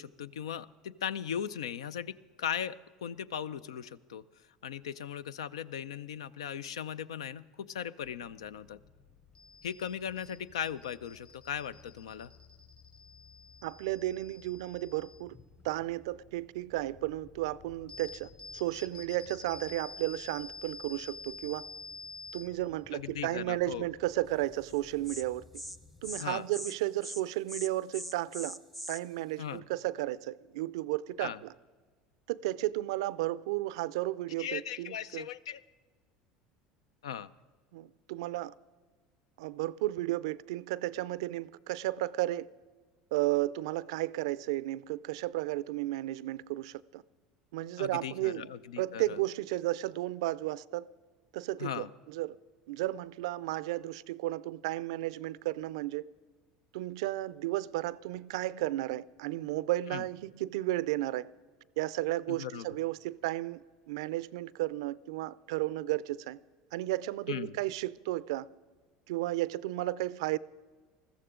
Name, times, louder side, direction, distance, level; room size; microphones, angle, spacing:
voice 1, 0.0-4.2 4.6-8.8 9.6-12.3 22.9-23.8 26.2-26.5 29.4-29.6 31.2-31.4 34.4-35.6 37.0-37.3 47.8-49.2 51.6-51.9 59.9-60.1 62.3-62.7 67.3-67.6, left 9 dB, 85° left, 0.4 m, -38 dB
sound 1, 8.0-26.2, left 3 dB, 40° left, 3.8 m, -50 dB
voice 2, 13.6-15.4 15.6-21.7 22.3-25.4 26.0-28.6 28.9-31.5 32.3-35.3 37.7-38.5 39.4-42.5 43.1-47.0 47.5-48.5 48.8-50.9 51.3-52.4 52.7-56.1 56.7-61.3 61.8-66.4 66.7-68.5 69.1-70.4, right 16 dB, 75° right, 0.4 m, -33 dB
Insect, 24.7-24.8 25.1-25.2 25.5-25.8 26.0-26.2 26.5-26.8 27.0-27.2 27.5-29.0, equal, 5° left, 0.7 m, -41 dB
20.5 x 14.5 x 3.7 m
hypercardioid pair, 85°, 3 cm